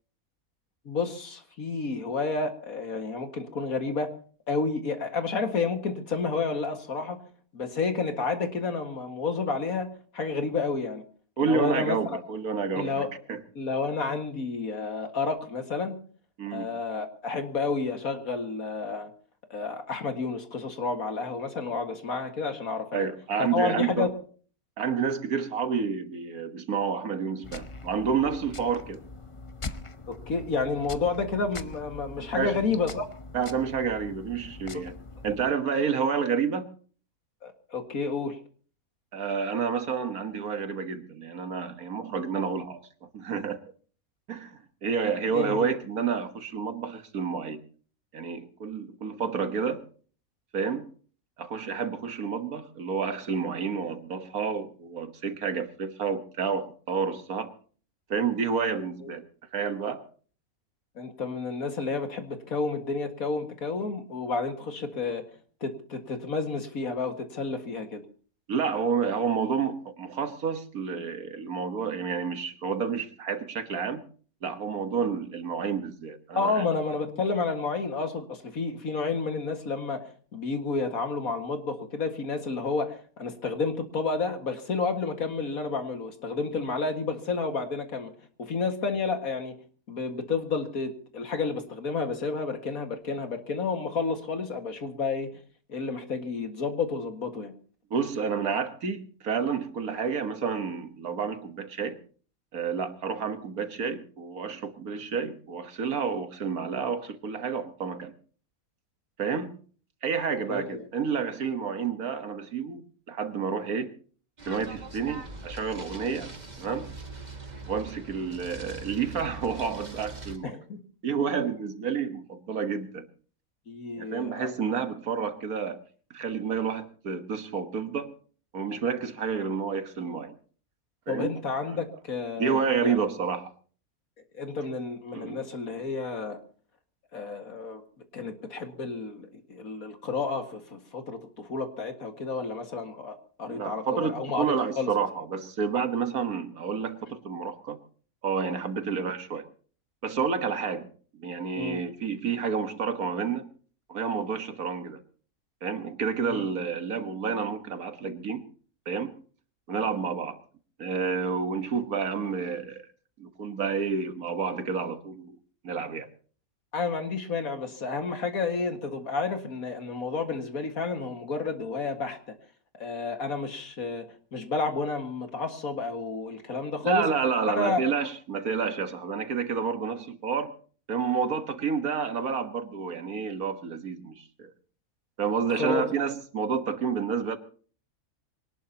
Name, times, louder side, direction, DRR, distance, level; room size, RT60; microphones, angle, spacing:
voice 1, 0.9-4.1 4.5-7.2 7.5-9.9 10.1-11.0 11.4-12.2 12.8-13.1 13.6-16.0 16.5-19.1 19.5-23.1 23.4-24.1 30.1-33.0 34.7-34.9 37.4-38.4 45.3-45.7 59.0-59.2 61.0-65.2 65.6-68.0 76.4-80.0 80.3-88.1 88.4-89.5 89.9-95.3 95.7-97.5 110.5-110.9 120.4-120.8 123.7-124.5 131.1-133.0 134.3-136.4 137.1-137.8 138.1-144.4 144.8-145.1 151.6-151.8 156.2-156.4 166.7-172.4 172.8-174.1 174.3-177.0 177.5-177.8 185.6-185.8, left 4 dB, 75° left, 6 dB, 2.3 m, -30 dB
voice 2, 11.4-13.0 13.3-13.4 16.4-16.7 22.9-24.1 24.8-29.0 32.2-32.6 33.3-34.9 35.2-36.7 39.1-43.6 44.3-47.6 48.1-49.8 50.5-50.9 51.4-57.5 58.1-59.2 59.5-60.0 68.5-74.0 74.4-76.6 97.9-102.0 102.5-108.1 109.2-109.5 110.0-113.9 114.4-116.3 116.6-116.9 117.7-120.6 121.0-123.1 124.0-125.8 126.1-128.1 128.5-130.3 131.1-131.4 131.7-131.8 132.4-133.5 135.1-135.4 143.5-147.8 148.2-149.5 150.0-150.9 151.1-153.5 153.9-155.0 155.6-158.5 158.8-159.1 159.7-160.4 160.8-162.9 163.2-165.3 165.6-166.1 176.8-180.5 180.9-184.5 185.2-187.4, right 6 dB, 80° right, 8 dB, 1.8 m, -29 dB
sound 1, 27.4-35.5, left 3 dB, 30° left, 0.7 m, -42 dB
sound 2, 114.4-120.4, right 3 dB, 30° right, 1.9 m, -42 dB
23.5 x 18.5 x 2.9 m, 0.42 s
omnidirectional pair, 1.5 m